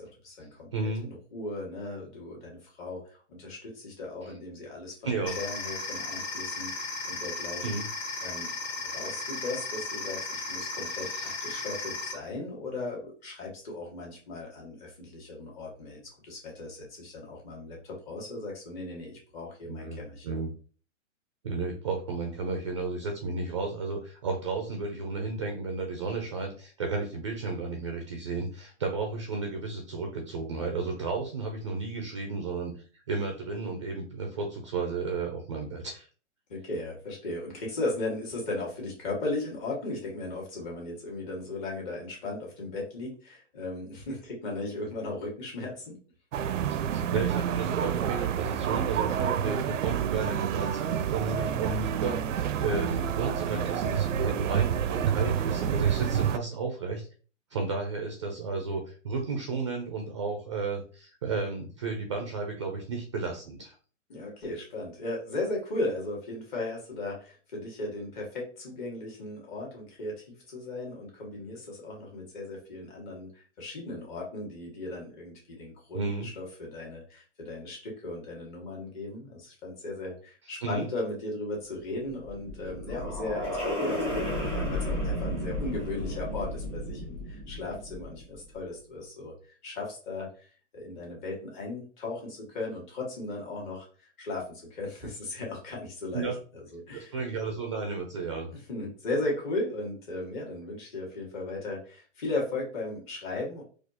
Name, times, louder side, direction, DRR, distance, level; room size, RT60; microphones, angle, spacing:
voice 1, 0.0-0.7 1.0-7.7 8.2-8.5 8.8-11.1 11.4-20.3 36.5-46.0 64.1-89.3 89.6-97.1 98.7-103.6, left 2 dB, 40° left, -2 dB, 1.7 m, -37 dB
voice 2, 0.7-1.1 5.0-5.4 7.6-7.9 10.9-11.3 19.7-20.5 21.4-36.1 46.7-57.1 57.5-63.8 75.9-76.3 80.6-80.9 96.1-96.4 96.9-98.5, right 4 dB, 25° right, 2 dB, 0.4 m, -33 dB
sound 1, 5.3-12.1, left 3 dB, 20° left, 1.4 m, -35 dB
sound 2, 46.3-56.4, right 9 dB, 85° right, 0.5 m, -28 dB
sound 3, 81.9-88.3, left 1 dB, 5° left, 0.8 m, -33 dB
4.2 x 2.4 x 2.8 m, 0.40 s
hypercardioid pair, 150°, 37 cm